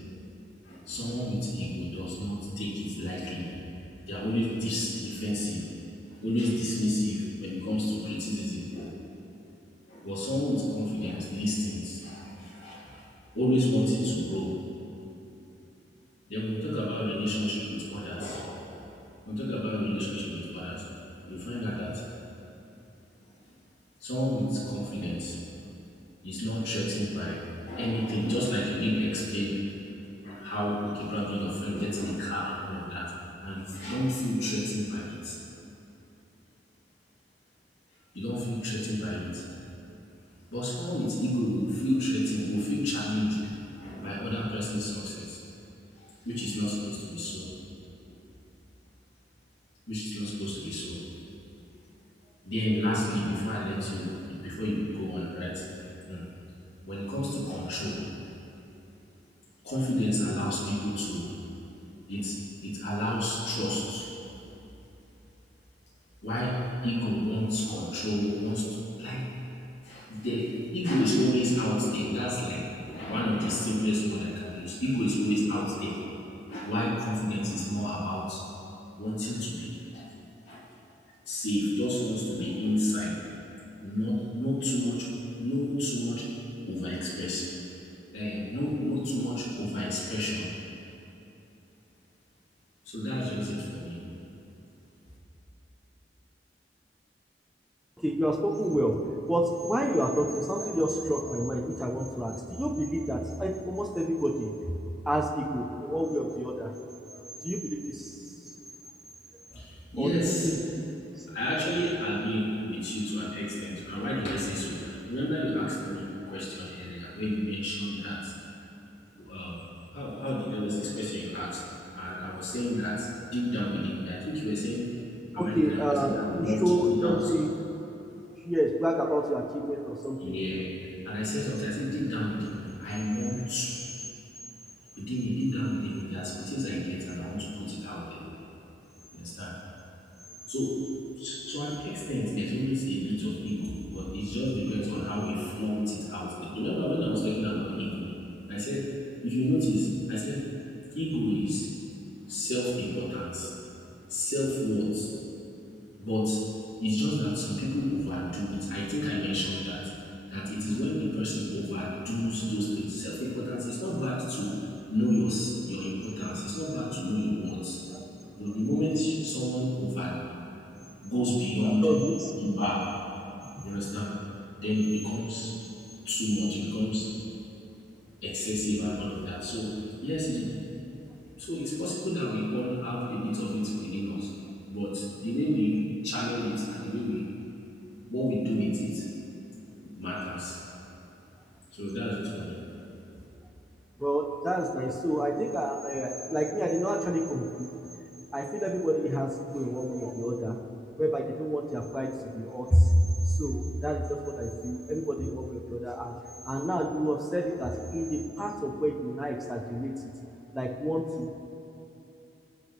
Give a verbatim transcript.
Someone with ego does not take it lightly. They are always dis- defensive, always dismissive when it comes to criticism. But someone with confidence listens, always wanting to grow. Then we talk about relationship with others. When we talk about relationship with others, you find out that someone with confidence is not threatened by anything, just like you did explain how okay, probably your friend gets in the car and all of that, and you don't feel threatened by it. You don't feel threatened by it. But someone with ego will feel threatened, will feel challenged by other person's success, which is not supposed to be so. Which is not supposed to be so. Then lastly, before I let you, before you go on, right? mm, When it comes to control, confidence allows people to, it, it allows trust. Why ego wants control, wants to, like, the ego is always out there. That's like one of the simplest words I can use. Ego is always out there. Why confidence is more about wanting to be safe, just wants to be inside, not not too much, no too much overexpressing, uh, no not too much overexpression. So that's just it for me. Okay, you have spoken well, but while you are talking, something just struck my mind, which I want to ask. Do you believe that like, almost everybody has ego, one way or the other? Do you believe this? Or Yes, I actually agree with you to an extent. And why did I say so? Remember you asked me a question earlier where you mentioned that uh, how, how did there was this question you asked, and I was saying that deep down within that, I think you were saying, am I okay, correct? uh, you show, Deep down. let's say, yes, brag about your achievement or something. Yeah, and I said something, I said deep down within, I want to, within me, deep down within me, there's some things I get and I want to put it out there. You understand? So, to an extent, there's always a bit of ego, but it just depends on how we flaunt it out there. Remember when I was talking about ego, I said, if you notice, I said, ego is self-importance, self-worth, but it's just that some people overdo it. I think I mentioned that, that it is when the person overdoes those things. Self-importance, it's not bad to know your, your importance, it's not bad to know your worth. But the moment someone over goes beyond the bar, you understand, then it becomes too much, it becomes excessive and all of that. So, yes, it, so it's possible that we all have a bit of it within us, but the way we channel it and the way we, what we do with it matters. So that's it for me. Well, that's nice. So I think, uh, uh, like me, I did not actually complete. I feel everybody has ego in one way or the other, whereby they don't want their pride to be hurt. So that is just what I feel. Everybody in one way or the other. And, and now you have said it as in the part of where you now exaggerate it, like want to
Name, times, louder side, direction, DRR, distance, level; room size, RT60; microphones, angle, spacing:
voice 1, 0.6-3.5 4.0-5.6 6.1-8.9 9.9-13.0 13.3-14.5 16.3-18.9 19.3-20.8 21.3-22.0 24.0-25.4 26.2-29.6 30.1-33.1 33.4-35.4 38.1-39.4 40.5-45.4 46.0-47.5 47.8-48.2 49.9-51.0 52.4-56.3 56.8-58.0 59.6-61.3 62.1-64.1 66.2-69.3 69.8-76.0 76.5-78.4 79.0-80.1 80.4-80.6 81.3-83.2 83.8-85.1 85.4-86.3 86.6-87.5 88.1-90.5 92.8-94.0 109.5-110.5 111.3-118.3 119.3-119.6 119.9-121.6 121.9-124.9 125.3-127.2 130.2-130.7 131.0-133.7 134.9-138.2 139.1-139.5 140.5-140.8 141.2-148.1 148.5-148.9 149.2-150.4 150.9-151.7 152.3-153.5 154.1-155.1 156.0-156.4 156.8-159.9 160.3-164.5 164.9-167.8 168.4-170.4 171.0-171.9 172.4-172.9 173.6-174.1 174.6-175.5 176.0-177.1 178.2-179.7 180.0-180.5 181.4-184.3 184.7-187.3 188.1-189.1 189.8-190.6 191.7-192.6, left 1 dB, 80° left, -8 dB, 2.9 m, -31 dB
voice 2, 98.0-99.0 99.3-104.8 105.1-106.7 107.1-108.3 110.0-110.6 111.2-111.3 125.4-127.5 128.4-130.4 160.7-160.9 167.9-168.1 171.6-172.3 173.6-173.7 194.0-197.7 198.3-200.6 201.0-209.9 210.5-211.4, equal, ahead, 1 dB, 0.7 m, -29 dB
21.0 x 8.9 x 3.3 m, 2.9 s
head